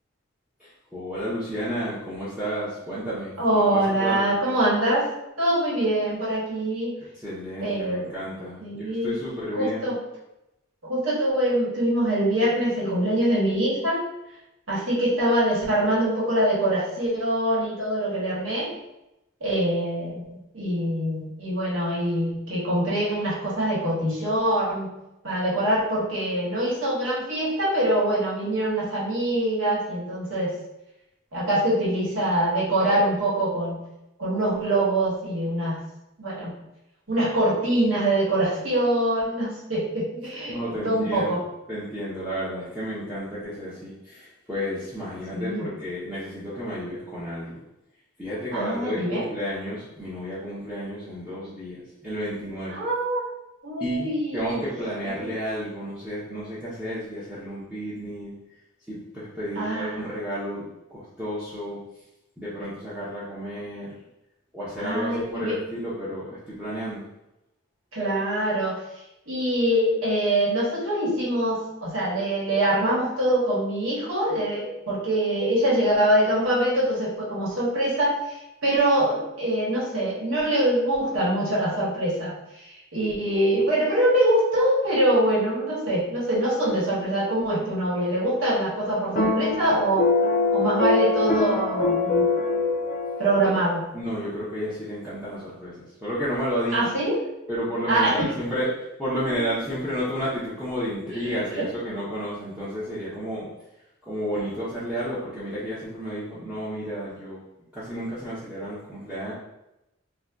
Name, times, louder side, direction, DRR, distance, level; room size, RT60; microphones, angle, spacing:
voice 1, 0.6-4.3 7.2-9.9 40.5-47.6 48.2-52.8 53.8-58.3 58.9-61.8 62.4-64.0 64.5-67.1 93.9-96.9 97.5-98.7 99.0-103.5 104.0-107.4 107.7-109.3, equal, 5° right, -11 dB, 0.6 m, -32 dB
voice 2, 3.4-5.1 5.4-6.9 7.6-8.1 8.6-9.2 9.5-10.0 10.8-14.0 14.7-18.7 19.4-24.9 25.2-30.5 31.3-33.8 34.2-35.8 36.2-36.5 37.1-41.4 45.3-45.7 48.5-49.2 52.7-53.2 53.6-54.7 55.1-55.3 59.5-60.0 64.8-65.6 67.9-68.8 69.3-90.0 90.5-92.3 93.2-93.8 96.7-97.1 97.9-98.3 99.3-99.4 101.2-101.7, right 1 dB, 85° right, -7 dB, 1.2 m, -24 dB
sound 1, 89.2-93.6, left 3 dB, 40° left, 0.4 m, -23 dB
2.6 x 2.2 x 3.3 m, 0.90 s
head